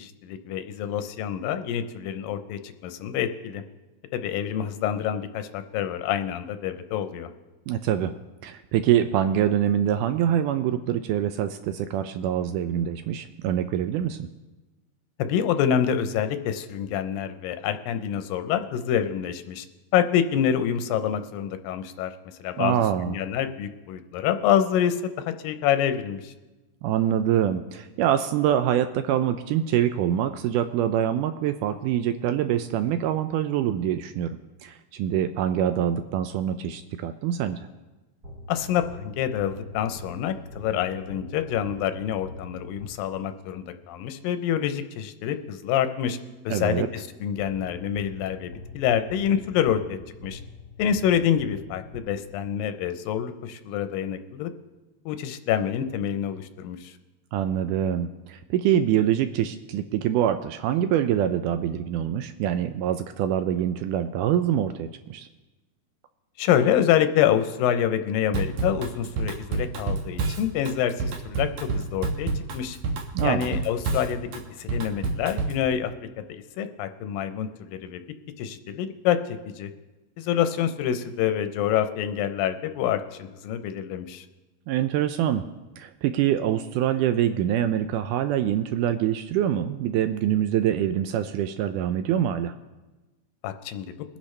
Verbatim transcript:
çeşitlilik ve izolasyon da yeni türlerin ortaya çıkmasında etkili. E tabi evrimi hızlandıran birkaç faktör var aynı anda devrede oluyor. E, tabii. Peki Pangea döneminde hangi hayvan grupları çevresel strese karşı daha hızlı evrimleşmiş? Örnek verebilir misin? Tabii o dönemde özellikle sürüngenler ve erken dinozorlar hızlı evrimleşmiş. Farklı iklimlere uyum sağlamak zorunda kalmışlar. Mesela bazı Aa, sürüngenler büyük boyutlara, bazıları ise daha çevik hale evrilmiş. anladım. Ya aslında hayatta kalmak için çevik olmak, sıcaklığa dayanmak ve farklı yiyeceklerle beslenmek avantajlı olur diye düşünüyorum. Şimdi Pangea dağıldıktan sonra çeşitlilik arttı mı sence? Aslında Pangea dağıldıktan sonra kıtalar ayrılınca canlılar yeni ortamlara uyum sağlamak zorunda kalmış ve biyolojik çeşitlilik hızla artmış. Özellikle Evet. sürüngenler, memeliler ve bitkilerde yeni türler ortaya çıkmış. Senin söylediğin gibi farklı beslenme ve zorlu koşullara dayanıklılık bu çeşitlenmenin temelini oluşturmuş. Anladım. Peki biyolojik çeşitlilikteki bu artış hangi bölgelerde daha belirgin olmuş? Yani bazı kıtalarda yeni türler daha hızlı mı ortaya çıkmış? Şöyle, özellikle Avustralya ve Güney Amerika uzun süre izole kaldığı için benzersiz türler çok hızlı ortaya çıkmış. Yani Aa, Avustralya'daki keseli memeliler, Güney Afrika'da ise farklı maymun türleri ve bitki çeşitliliği dikkat çekici. İzolasyon süresi de ve coğrafi engeller de bu artışın hızını belirlemiş. enteresan. Peki Avustralya ve Güney Amerika hala yeni türler geliştiriyor mu? Bir de günümüzde de evrimsel süreçler devam ediyor mu hala? Bak şimdi bu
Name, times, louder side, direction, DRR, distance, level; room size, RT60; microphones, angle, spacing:
voice 1, 0.0-3.6 4.1-7.3 15.2-19.7 19.9-26.3 38.5-46.2 46.5-50.4 50.8-54.5 55.1-56.9 66.4-72.8 73.2-74.3 74.6-75.9 76.3-78.0 78.4-79.7 80.2-84.3 93.4-93.9, left 9 dB, 90° left, 10 dB, 2.5 m, -27 dB
voice 2, 7.7-8.1 8.4-14.3 22.6-23.2 26.8-37.6 46.5-46.9 57.3-65.3 73.2-73.5 84.7-85.5 85.8-92.6, right 10 dB, 80° right, 10 dB, 1.9 m, -25 dB
sound 1, 38.2-43.3 47.4-52.6, left 2 dB, 25° right, 4.4 m, -43 dB
Drum kit / Drum, 68.3-75.7, right 3 dB, 65° right, 2.3 m, -29 dB
21.5 x 10.0 x 3.2 m, 1.1 s
omnidirectional pair, 4.0 m